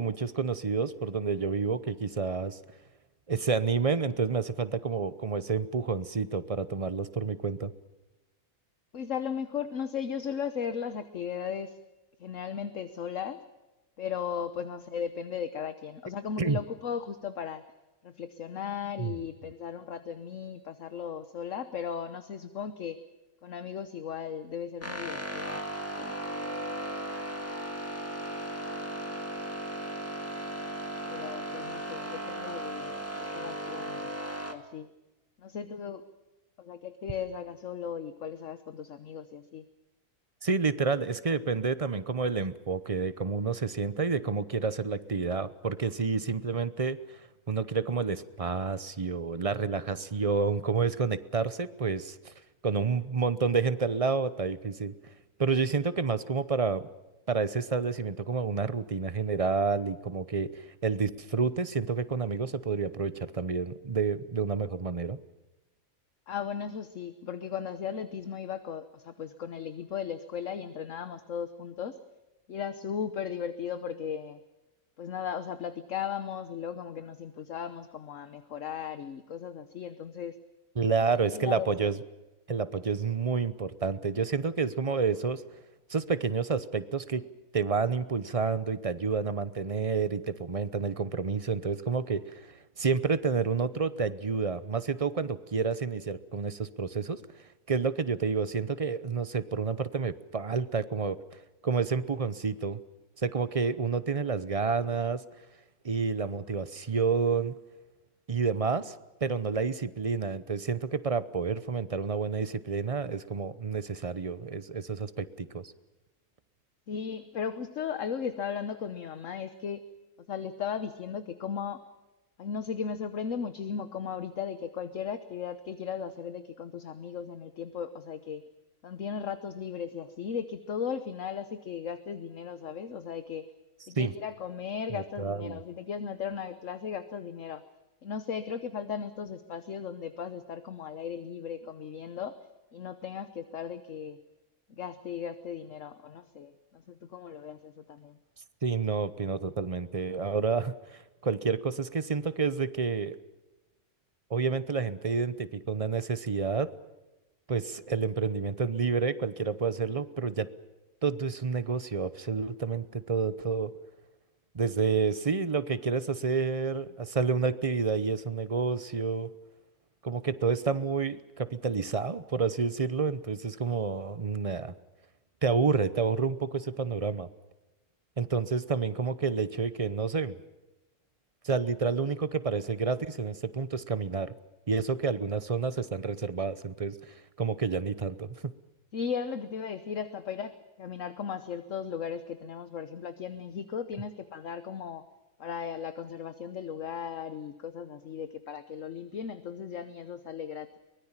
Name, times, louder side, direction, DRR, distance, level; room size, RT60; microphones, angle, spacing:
voice 1, 0.0-2.6 3.3-7.7 16.4-16.6 19.0-19.1 40.4-47.0 47.5-52.3 52.6-54.9 55.4-56.8 57.3-65.2 80.8-82.0 82.5-85.4 85.9-87.2 87.5-92.5 92.8-97.2 97.7-101.2 101.6-102.8 103.2-105.2 105.8-107.5 108.3-108.9 109.2-115.7 134.0-134.1 134.9-135.6 148.6-153.1 154.3-156.7 157.5-160.5 161.0-163.7 164.5-169.3 170.0-174.7 175.4-177.3 178.2-180.3 181.4-184.3 184.7-188.5, right 5 dB, 30° right, 14 dB, 0.7 m, -29 dB
voice 2, 8.9-11.8 12.2-13.4 14.0-17.6 18.0-23.0 23.4-25.6 31.0-34.1 34.4-34.9 35.4-36.0 36.6-39.6 66.3-71.9 72.5-74.4 75.0-80.4 81.3-81.9 116.9-119.8 120.3-121.8 122.4-128.4 128.8-133.5 133.9-137.6 138.0-142.4 142.7-144.2 144.8-148.2 188.9-195.0 195.4-200.8, left 7 dB, 60° left, 11 dB, 1.3 m, -36 dB
sound 1, 24.8-34.5, right 1 dB, 10° left, 1.9 m, -36 dB
23.5 x 20.5 x 7.4 m, 1.0 s
omnidirectional pair, 1.6 m